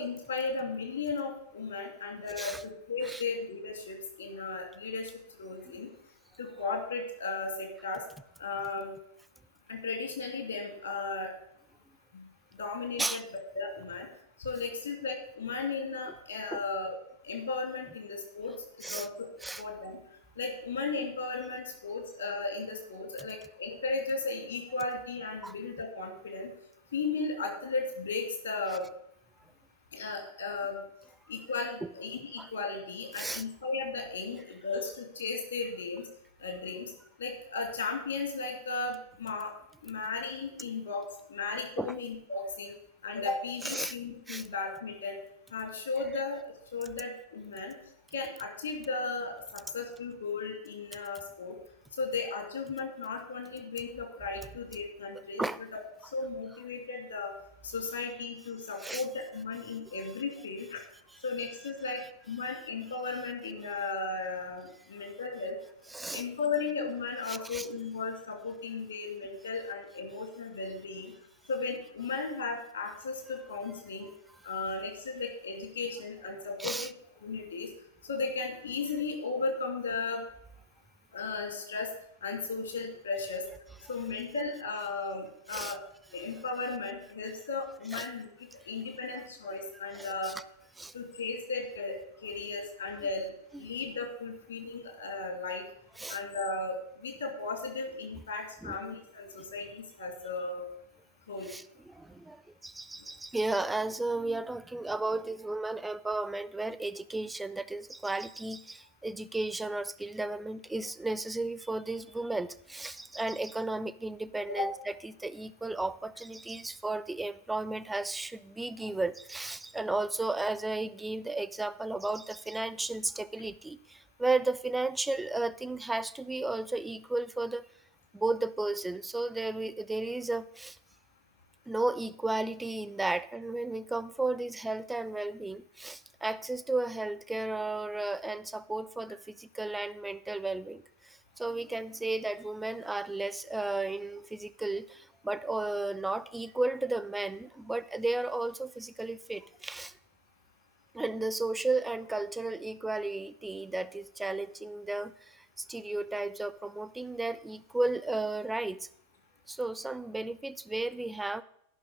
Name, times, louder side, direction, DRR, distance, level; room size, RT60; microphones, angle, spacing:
voice 1, 0.0-5.1 5.4-5.9 6.4-8.0 8.4-8.9 9.7-11.3 12.1-12.3 12.6-13.2 13.5-14.1 14.4-16.9 17.2-19.3 19.6-20.0 20.4-26.5 26.9-28.9 29.9-30.8 31.3-36.1 36.4-36.9 37.2-39.5 39.8-41.0 41.3-42.7 43.0-45.2 45.5-46.4 46.7-47.8 48.1-51.6 52.0-55.4 55.7-57.3 57.6-60.8 61.2-65.6 66.1-71.1 71.5-74.1 74.4-76.9 77.2-77.7 78.1-80.2 81.1-81.9 82.2-83.4 83.9-85.8 86.1-88.3 88.6-90.3 90.9-92.0 92.2-95.6 96.1-100.6 101.3-101.5 114.6-114.7, left 4 dB, 70° left, 3 dB, 2.6 m, -35 dB
voice 2, 43.6-44.0 44.3-44.5 55.4-55.6 58.8-59.0 61.9-62.1 65.9-66.3 67.3-67.7 76.6-76.9 85.5-85.8 87.9-88.1 89.9-90.4 90.8-90.9 93.5-93.7 96.0-96.2 98.6-98.8 101.4-127.7 128.1-130.8 131.7-149.9 150.9-158.9 159.5-161.4, right 2 dB, 5° right, 15 dB, 0.4 m, -34 dB
11.0 x 5.7 x 6.4 m, 0.74 s
figure-of-eight pair, 90°, 0 cm